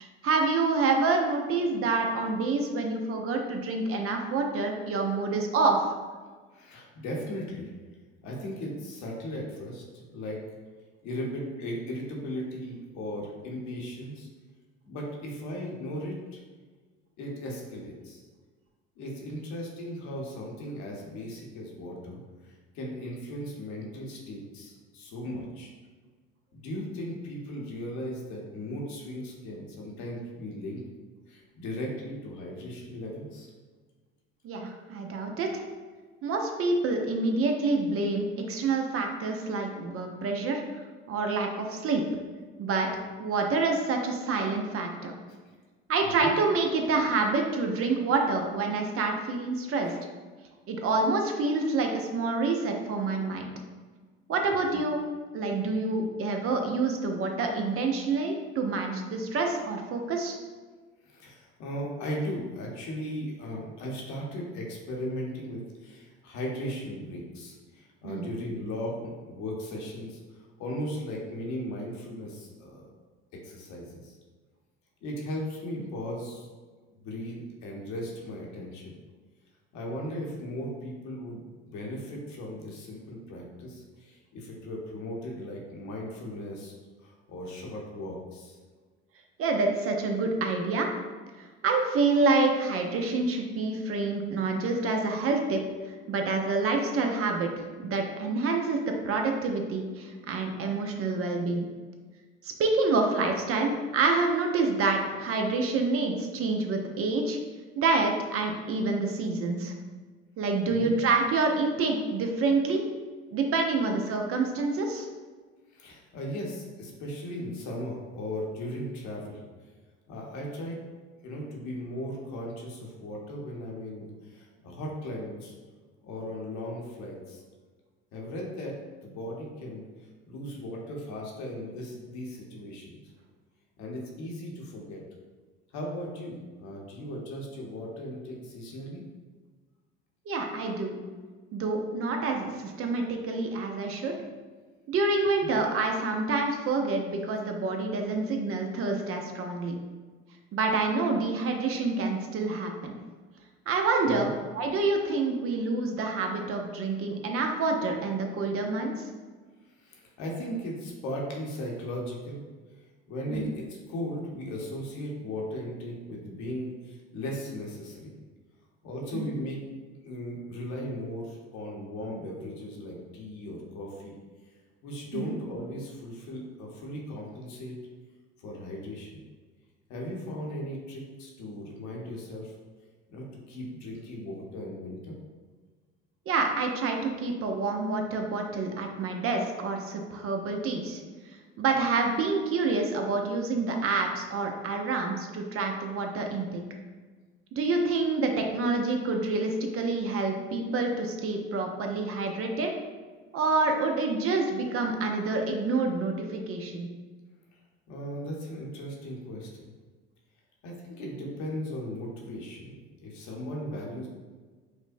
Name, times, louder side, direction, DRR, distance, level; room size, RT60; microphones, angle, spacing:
voice 1, 0.0-5.8 34.4-35.6 36.2-40.6 41.1-42.0 42.6-42.9 43.2-45.2 45.9-49.9 50.7-53.5 54.3-55.0 55.3-60.4 68.0-68.3 89.4-90.9 91.6-95.6 96.1-101.7 102.4-107.4 107.8-109.7 110.4-112.8 113.3-115.1 140.3-141.0 141.5-144.2 144.9-149.7 150.5-152.9 153.7-154.3 154.5-159.1 163.3-163.5 169.1-169.3 175.1-175.3 186.3-191.0 191.6-196.6 197.5-202.7 203.3-206.9, right 3 dB, 45° right, 3 dB, 0.6 m, -27 dB
voice 2, 6.5-7.7 8.2-9.8 10.1-10.4 11.0-14.3 14.8-16.4 17.2-18.2 19.0-25.7 26.5-30.8 31.3-33.5 46.0-46.4 49.8-50.0 54.7-54.8 61.0-72.9 73.3-74.2 75.0-76.5 77.0-78.9 79.7-86.7 87.0-88.6 110.7-110.9 115.7-119.4 120.1-120.8 121.2-125.5 126.0-127.4 128.1-128.7 129.0-129.8 130.2-132.9 133.8-135.0 135.7-139.0 145.4-145.5 154.0-154.3 159.8-162.4 163.1-168.1 168.8-169.6 170.0-174.1 174.8-177.7 178.4-179.2 179.9-182.5 183.1-185.2 207.9-209.7 210.6-212.7 213.0-214.1, equal, 65° left, -2 dB, 1.0 m, -37 dB
5.0 x 2.1 x 2.6 m, 1.4 s
supercardioid pair, 80°, 30 cm